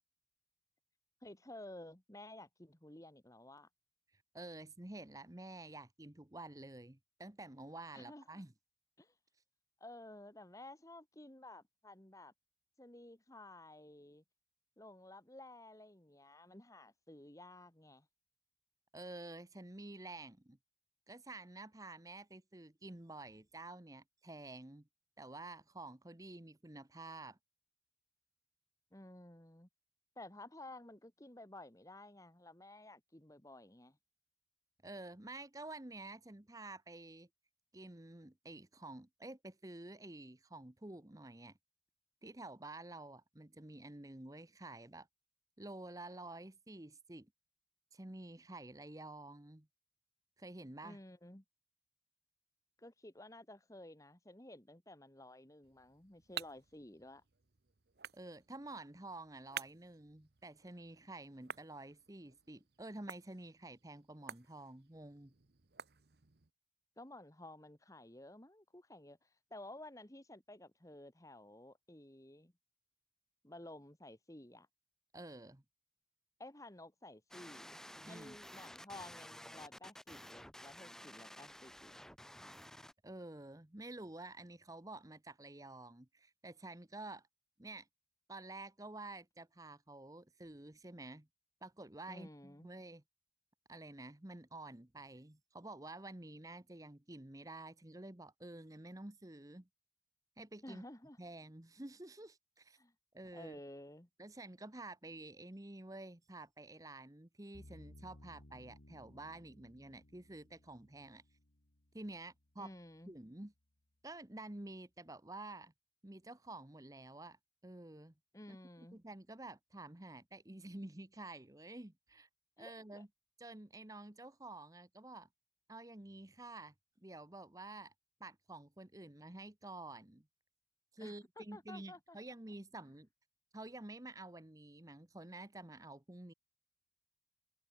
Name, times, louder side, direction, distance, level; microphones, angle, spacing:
voice 1, 1.2-3.7 7.9-8.2 9.0-9.1 9.8-12.3 12.8-14.2 14.8-18.1 28.9-29.7 30.2-34.0 50.8-51.4 52.8-57.2 67.0-72.5 73.4-74.7 76.4-82.0 92.1-92.7 100.6-101.2 102.8-102.9 103.3-104.1 112.6-113.1 118.3-119.0 122.6-123.1 131.0-132.2, left 1 dB, 20° left, 1.7 m, -54 dB
voice 2, 4.1-8.5 18.9-20.6 21.1-24.8 25.2-27.4 34.8-37.3 37.7-41.5 42.2-45.1 45.6-47.3 47.9-49.7 50.4-51.0 58.1-65.3 75.1-75.6 78.0-78.4 83.0-87.2 87.6-87.9 88.3-91.3 91.6-93.0 93.7-99.7 100.4-100.8 101.2-102.8 103.1-103.6 104.2-111.2 111.9-112.7 113.1-113.5 114.0-115.7 116.0-117.4 117.6-118.1 118.5-118.6 118.9-122.3 122.6-123.1 123.4-125.3 125.7-126.7 127.0-127.9 128.2-130.2 130.9-133.1 133.5-136.3, right 2 dB, 20° right, 1.0 m, -50 dB
sound 1, 55.6-66.5, right 8 dB, 65° right, 1.0 m, -52 dB
sound 2, 77.3-82.9, equal, 5° left, 2.5 m, -53 dB
sound 3, 107.5-112.7, left 1 dB, 85° left, 2.0 m, -60 dB
head